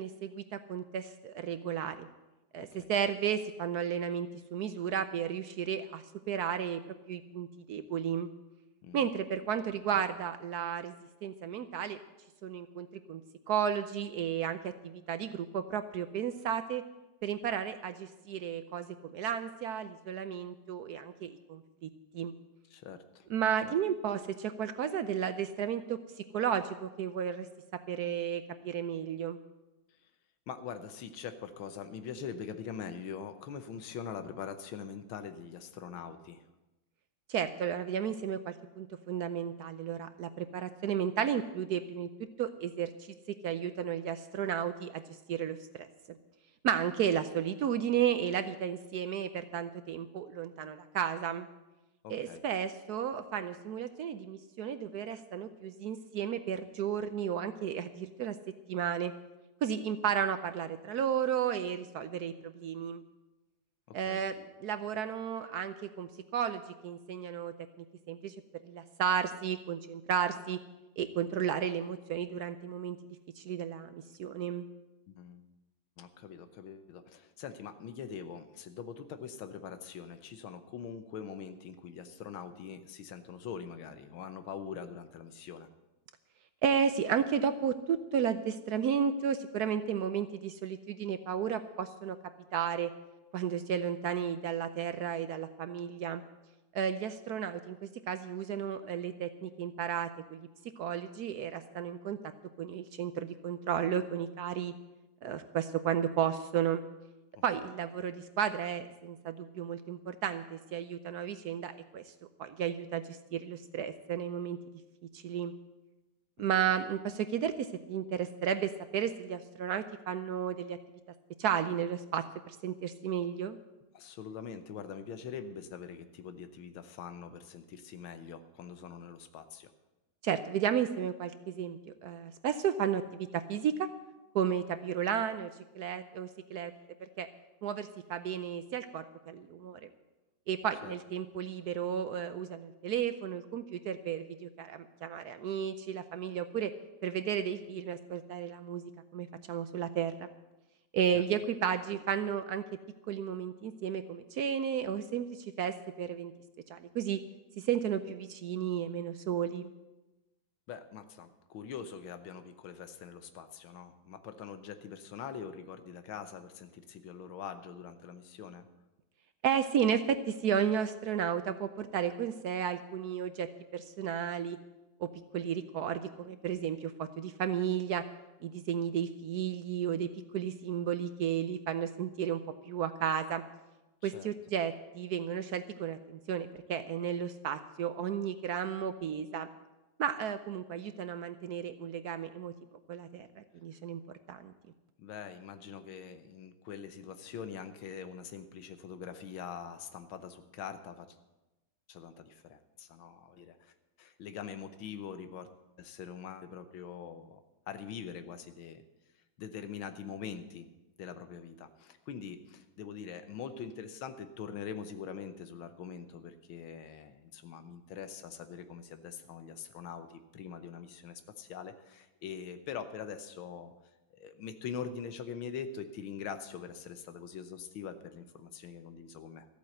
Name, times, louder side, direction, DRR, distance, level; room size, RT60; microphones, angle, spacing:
voice 1, 0.0-2.1 2.5-8.3 8.9-10.9 11.2-12.0 12.4-13.2 13.5-16.8 17.2-21.9 22.1-22.3 23.3-26.0 26.3-27.5 27.9-29.4 37.3-42.1 42.4-43.1 43.4-45.0 45.3-46.2 46.6-51.5 52.1-58.4 58.7-59.1 59.6-63.0 63.9-67.5 68.1-68.4 68.6-70.6 71.0-73.0 73.4-74.6 86.6-92.2 92.5-92.9 93.3-96.2 96.7-100.5 100.8-102.2 102.6-104.7 105.2-106.8 107.4-112.1 112.4-114.6 115.1-115.5 116.4-120.8 121.4-123.6 130.2-133.9 134.3-136.7 137.0-137.3 137.6-139.9 140.5-146.7 147.0-150.3 150.9-152.6 153.1-156.3 156.7-157.2 157.6-159.7 169.4-174.6 175.0-178.0 178.4-180.1 180.3-182.4 182.6-183.4 184.0-189.5 190.0-192.5 192.9-194.0 194.3-194.5, right 8 dB, 70° right, 11 dB, 1.0 m, -33 dB
voice 2, 2.6-2.9 8.8-9.0 9.9-10.0 22.7-23.3 23.6-23.7 30.5-36.5 52.0-52.4 63.9-64.2 75.1-75.4 76.0-85.7 107.4-107.7 116.4-116.5 123.9-129.7 140.8-140.9 151.1-151.2 160.7-168.6 184.0-184.3 195.0-201.1 201.9-203.7 204.0-205.5 205.8-207.4 207.7-208.8 209.4-210.7 211.0-220.1 220.3-223.7 224.1-229.5, left 7 dB, 90° left, 9 dB, 1.7 m, -43 dB
14.0 x 8.4 x 7.7 m, 1.0 s
omnidirectional pair, 2.2 m